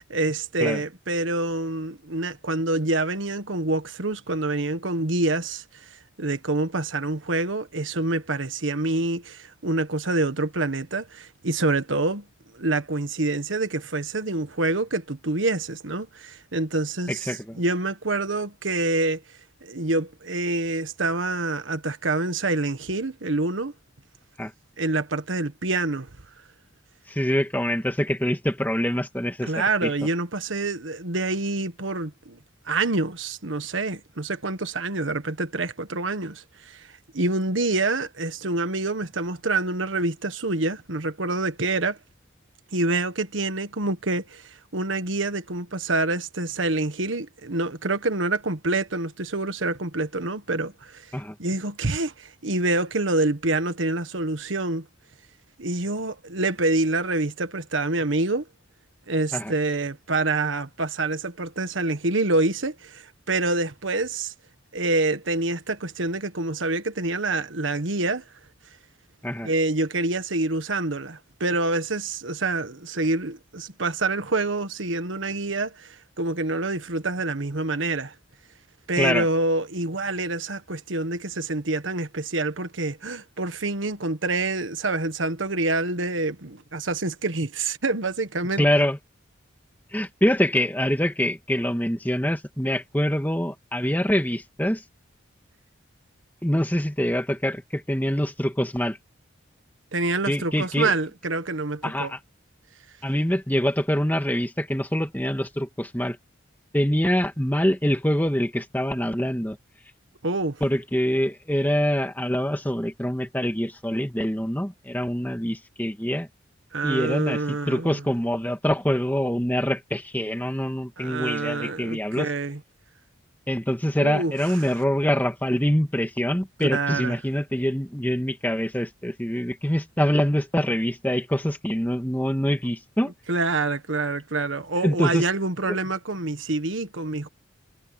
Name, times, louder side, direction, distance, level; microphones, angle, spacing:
voice 1, 0.0-12.3 12.5-19.2 19.6-23.7 24.8-26.1 29.4-32.4 32.6-42.0 42.7-51.1 51.4-54.9 55.6-58.5 59.1-64.3 64.7-68.2 69.4-78.1 78.9-88.6 99.9-102.1 110.2-110.6 116.7-118.0 121.0-122.6 124.0-124.6 126.7-127.2 133.3-137.3, right 2 dB, 80° right, 1.5 m, -26 dB
voice 2, 17.1-17.6 24.4-24.5 27.1-29.5 29.8-29.9 51.1-51.3 59.3-59.5 69.2-69.5 79.0-79.3 88.6-89.0 89.9-94.8 96.4-99.0 100.3-100.9 101.8-102.2 103.0-106.2 106.7-109.6 110.6-116.3 116.8-122.3 123.5-133.1 134.8-135.2, equal, 10° left, 2.5 m, -25 dB
head